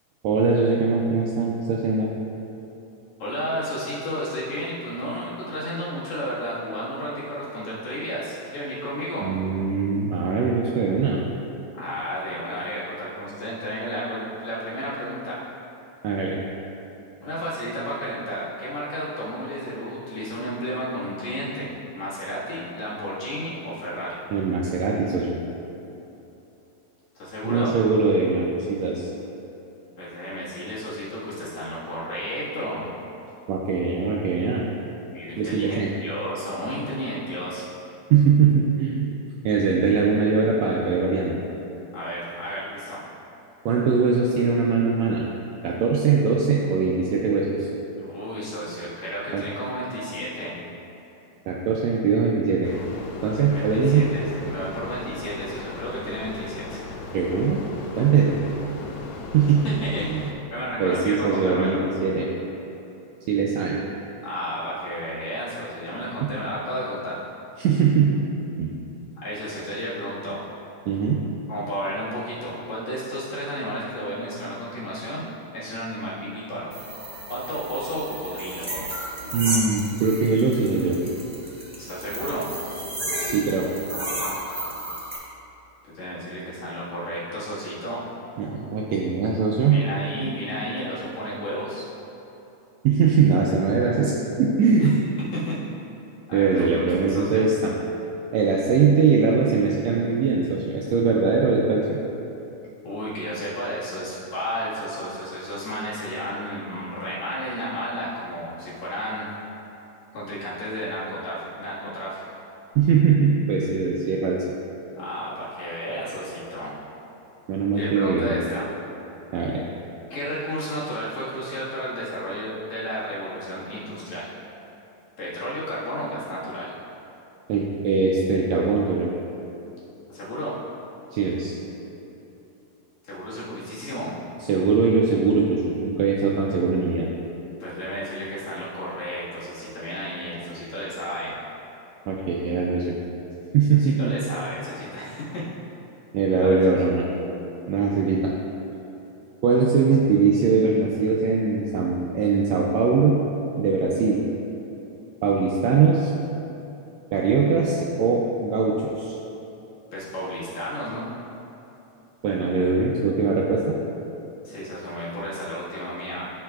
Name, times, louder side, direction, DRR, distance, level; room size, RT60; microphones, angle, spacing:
voice 1, 0.2-2.1 9.2-11.2 16.0-16.4 24.3-25.4 27.4-29.1 33.5-34.6 35.4-35.9 38.1-39.1 39.4-41.4 43.6-45.3 45.6-47.7 49.3-49.4 51.5-52.8 53.2-54.1 57.1-57.6 58.0-58.3 59.3-59.6 60.1-60.2 60.8-62.3 63.3-63.8 66.2-66.3 67.6-68.2 68.6-68.7 70.9-71.2 79.3-81.0 83.2-83.7 88.4-89.8 92.8-95.0 96.3-97.8 98.3-102.0 112.7-114.4 117.5-118.4 119.3-119.6 127.5-129.1 131.1-131.6 134.5-137.1 142.1-143.0 143.5-144.1 146.1-147.1 147.7-148.3 149.4-153.2 153.6-154.3 155.2-156.1 157.1-159.2 162.2-163.8, right 5 dB, 80° right, -2 dB, 1.6 m, -21 dB
voice 2, 3.2-9.3 11.7-15.5 17.2-24.2 27.1-27.7 30.0-32.9 35.1-37.6 41.9-43.1 48.0-50.6 53.5-56.8 59.6-60.1 60.5-61.8 64.2-67.2 69.2-70.4 71.5-76.7 77.3-78.7 81.7-82.7 85.9-88.0 89.7-91.9 94.8-94.9 95.3-95.6 96.3-97.4 102.8-109.3 110.1-112.4 115.0-116.8 117.7-118.7 120.1-124.3 125.2-126.7 130.1-130.6 133.0-134.1 137.6-141.4 143.7-145.4 146.4-146.6 159.9-161.1 164.4-166.3, equal, 65° left, -9 dB, 2.9 m, -32 dB
sound 1, 52.6-60.3, left 3 dB, 80° left, 2.1 m, -37 dB
sound 2, 76.7-85.2, right 1 dB, 35° right, 0.8 m, -33 dB
15.0 x 5.5 x 2.3 m, 3.0 s
omnidirectional pair, 3.6 m